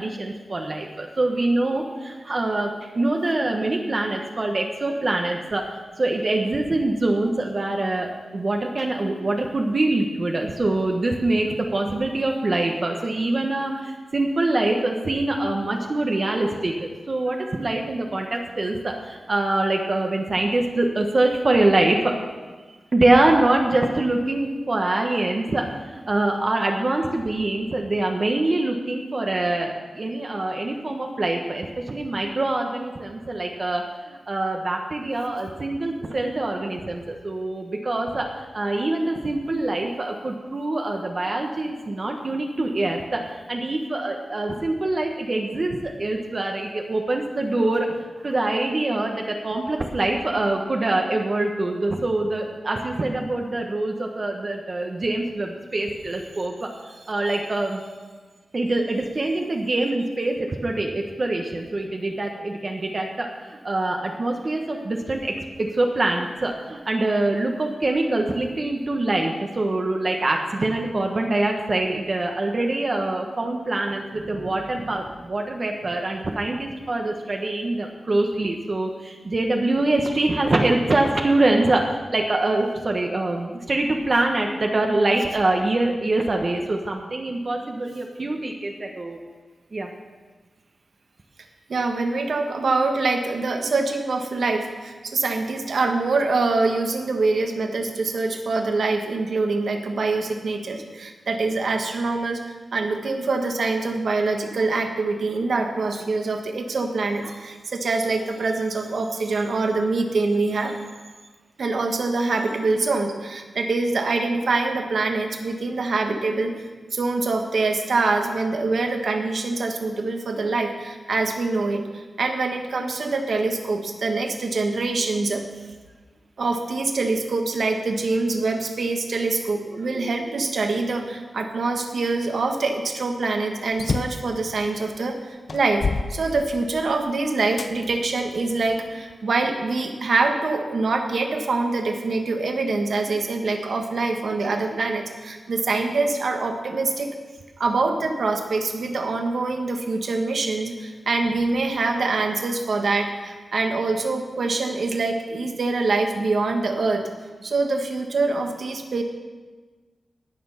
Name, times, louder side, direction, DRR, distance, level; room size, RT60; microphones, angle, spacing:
voice 1, 0.0-5.6 6.0-22.1 22.9-47.9 48.2-56.7 57.1-57.8 58.5-89.2 89.7-89.9 129.9-130.1, right 2 dB, 35° right, 2 dB, 1.0 m, -24 dB
voice 2, 91.7-102.4 102.7-110.8 111.6-125.4 126.4-147.1 147.6-157.1 157.4-159.0, right 3 dB, 70° right, 4 dB, 1.5 m, -24 dB
sound 1, 133.7-134.3 134.9-135.0 135.5-136.9 137.6-137.7 138.4-139.5, left 4 dB, 50° left, 0.6 m, -29 dB
19.0 x 6.8 x 5.7 m, 1.4 s
wide cardioid pair, 145°, 0 cm